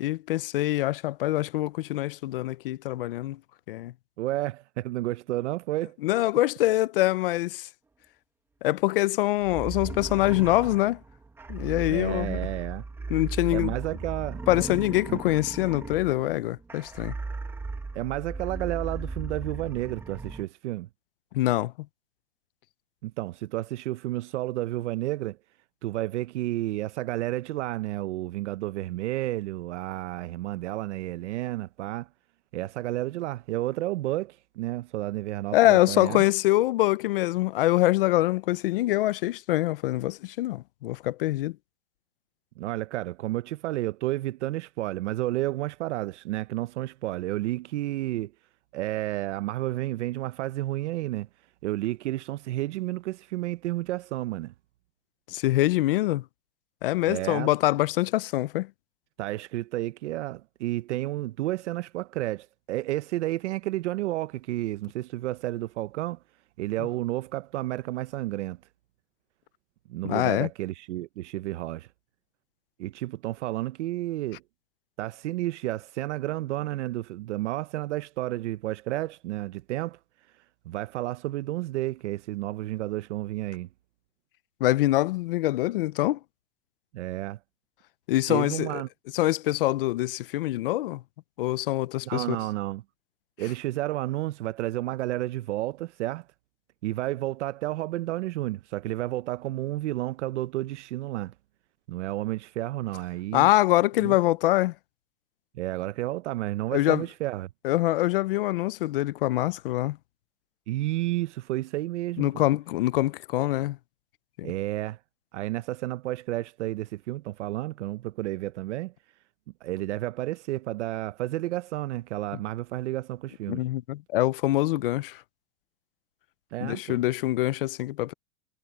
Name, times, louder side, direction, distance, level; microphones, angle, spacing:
voice 1, 0.0-3.4 3.7-3.9 6.0-7.7 8.6-11.0 11.5-12.4 13.1-13.7 14.5-17.1 21.3-21.7 35.5-41.6 55.3-56.2 56.8-58.7 70.0-70.5 84.6-86.2 88.1-88.8 89.1-91.0 91.4-92.4 103.3-104.7 106.7-107.0 107.6-110.0 112.2-113.8 114.4-114.5 123.5-125.2 126.6-128.1, left 16 dB, 45° left, 0.5 m, -24 dB
voice 2, 4.2-6.0 11.9-12.8 13.5-14.4 15.1-15.2 17.9-20.9 23.0-25.4 25.8-32.1 32.5-36.2 42.6-48.3 48.7-51.3 51.6-54.5 57.1-57.5 59.2-66.2 66.6-68.6 69.9-71.9 72.8-74.4 75.0-80.0 80.7-83.7 86.9-87.4 88.3-88.9 92.0-92.8 93.4-96.3 96.8-101.3 101.9-103.5 104.0-104.2 105.5-107.5 110.7-112.4 114.4-115.0 115.3-118.9 119.6-123.6 126.5-127.0, right 16 dB, 55° right, 0.7 m, -31 dB
sound 1, 9.4-20.4, right 3 dB, 5° right, 1.1 m, -36 dB
supercardioid pair, 165°, 41 cm